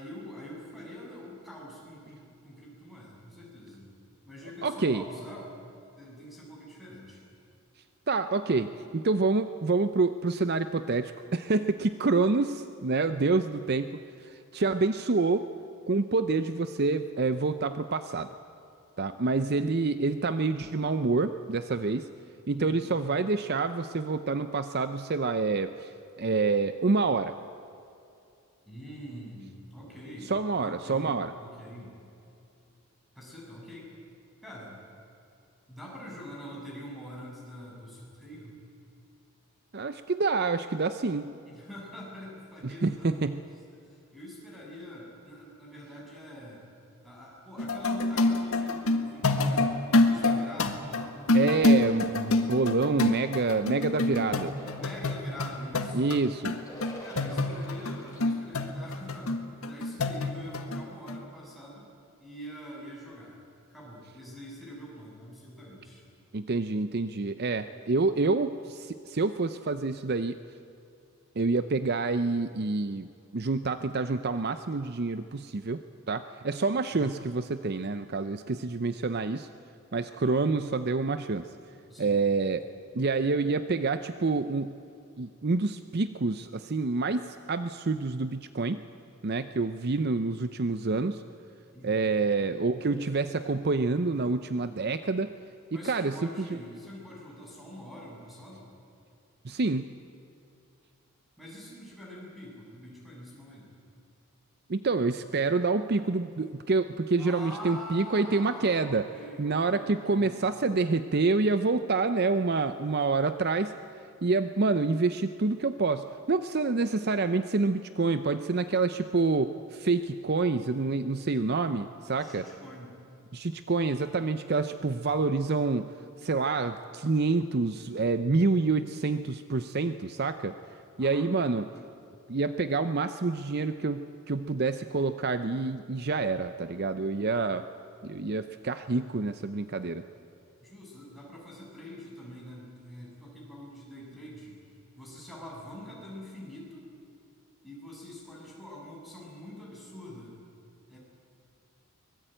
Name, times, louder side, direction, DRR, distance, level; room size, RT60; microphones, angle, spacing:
voice 1, 0.0-3.9 4.2-5.5 6.0-7.2 22.6-22.9 28.7-30.3 30.6-31.9 33.2-33.9 34.4-34.8 35.7-38.5 41.4-43.4 43.7-46.6 47.0-52.1 54.8-56.1 57.0-59.3 59.7-61.8 62.2-63.3 63.7-66.0 76.9-77.3 80.1-80.4 81.9-82.2 91.7-91.9 95.7-98.7 101.4-103.8 107.2-110.3 122.2-122.9 131.0-131.3 140.6-144.6 145.0-146.9 147.6-150.4 150.9-151.0, equal, ahead, -4 dB, 7.0 m, -45 dB
voice 2, 4.6-5.0 8.1-15.4 15.9-18.3 19.0-22.1 22.5-25.9 26.2-27.3 30.3-31.3 39.7-41.3 42.6-43.4 51.3-54.5 55.9-56.6 66.3-70.4 71.4-73.1 73.3-75.8 76.1-79.5 79.9-81.4 82.0-82.6 82.9-84.7 85.2-88.8 89.2-91.2 91.8-95.3 95.8-96.6 99.4-99.9 104.7-109.1 109.4-113.7 114.2-122.4 123.3-125.9 126.2-130.6 131.0-131.6 132.3-137.7 138.0-140.0, right 3 dB, 45° right, 11 dB, 0.6 m, -27 dB
sound 1, 47.6-57.9 58.2-60.8 61.1-61.2, left 2 dB, 70° left, 1.7 m, -27 dB
sound 2, 51.3-58.2, equal, 15° left, 5.5 m, -49 dB
24.0 x 20.5 x 9.0 m, 2.6 s
head